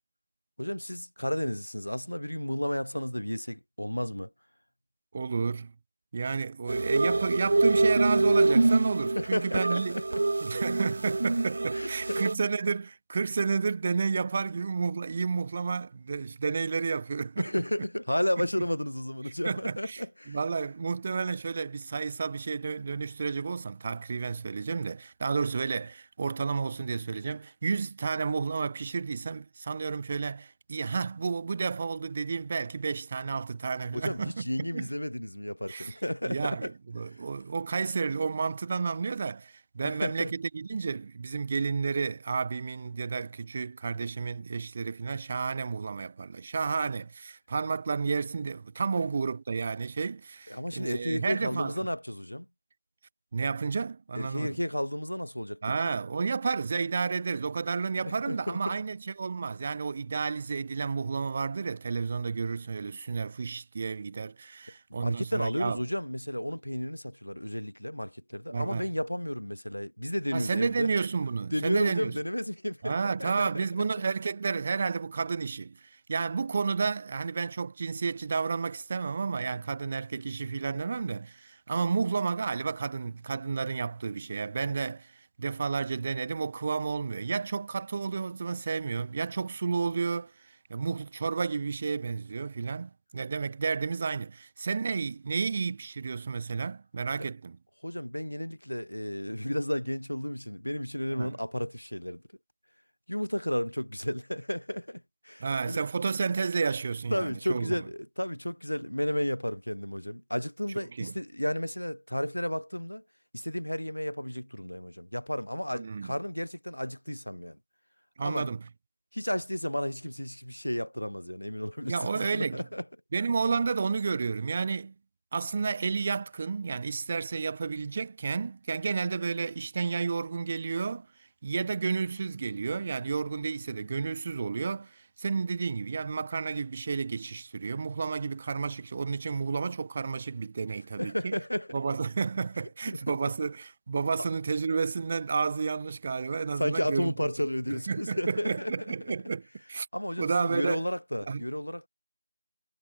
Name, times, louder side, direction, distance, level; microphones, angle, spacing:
voice 1, 0.6-4.3 9.2-10.2 11.7-12.2 17.4-20.4 34.0-36.7 39.8-40.3 50.5-52.5 54.1-55.9 58.0-58.7 64.9-70.9 71.5-73.7 97.2-97.3 97.8-102.2 103.1-105.8 107.1-113.0 113.3-117.6 118.2-118.5 119.1-122.8 141.0-142.0 142.9-143.0 144.2-144.3 146.6-148.9 149.9-151.9, equal, 90° left, 7.3 m, -33 dB
voice 2, 5.1-5.7 6.1-10.0 10.4-17.5 18.4-18.5 19.2-34.4 34.7-34.9 35.7-36.0 36.3-51.8 53.3-54.6 55.6-65.8 68.5-68.9 70.3-72.2 72.8-97.6 101.2-101.3 105.4-107.8 111.0-111.1 115.7-116.1 118.2-118.6 121.8-122.6 123.1-124.9 125.3-131.1 131.4-141.4 141.7-147.1 147.7-149.4 149.7-149.9 150.2-150.8 151.3-151.4, right 5 dB, 35° right, 3.2 m, -31 dB
sound 1, 6.7-12.3, right 2 dB, 55° right, 2.8 m, -25 dB
figure-of-eight pair, 165°, 0 cm